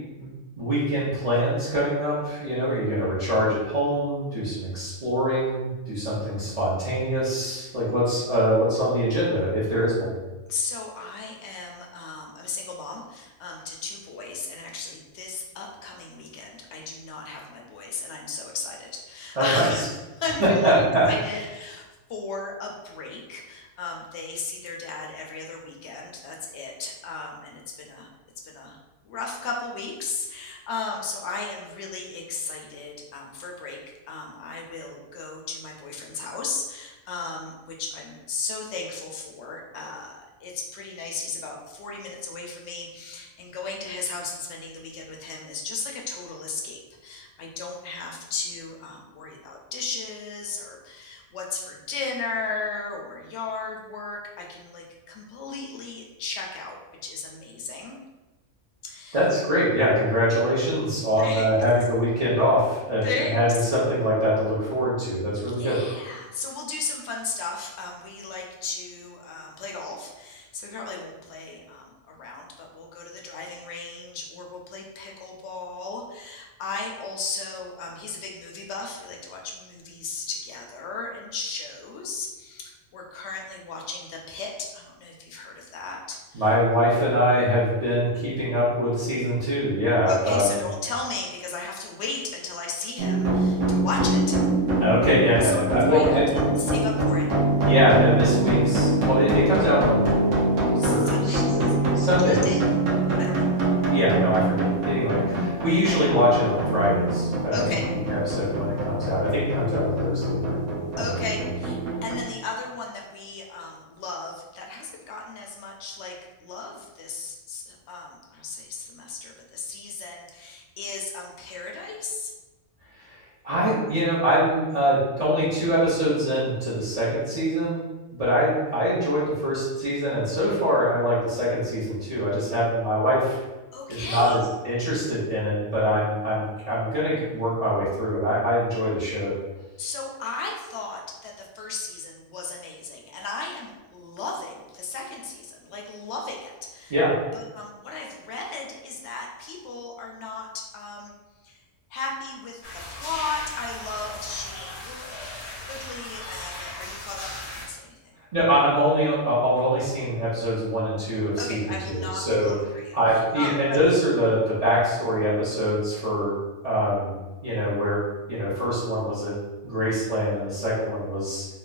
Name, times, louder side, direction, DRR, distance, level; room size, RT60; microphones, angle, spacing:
voice 1, 0.6-10.2 19.4-19.7 20.6-21.0 59.1-65.8 86.3-90.4 94.8-96.2 97.6-100.4 100.8-101.6 101.9-102.6 103.9-107.8 108.1-110.6 110.9-111.0 123.1-127.8 128.2-133.4 133.9-134.4 134.6-139.3 146.9-147.1 158.3-161.6 161.9-162.5 162.9-166.3 166.6-167.2 167.4-168.0 168.3-169.3 169.6-171.4, equal, 40° right, -12 dB, 0.5 m, -23 dB
voice 2, 10.5-28.1 28.4-28.8 29.0-33.8 34.1-58.0 58.8-59.2 61.2-61.5 63.0-63.4 65.6-86.5 90.1-94.4 95.4-95.6 95.9-97.3 100.7-101.8 102.2-102.6 103.1-103.5 107.5-107.8 111.0-116.1 116.4-122.3 133.7-134.4 139.8-147.0 147.3-151.1 151.4-151.6 151.9-155.1 155.7-158.2 161.4-163.8, left 4 dB, 65° left, 0 dB, 0.7 m, -35 dB
sound 1, 93.0-112.2, right 1 dB, 80° right, 1.1 m, -24 dB
sound 2, 152.6-157.7, left 2 dB, 80° left, 1.0 m, -37 dB
3.0 x 2.2 x 2.4 m, 1.1 s
omnidirectional pair, 1.5 m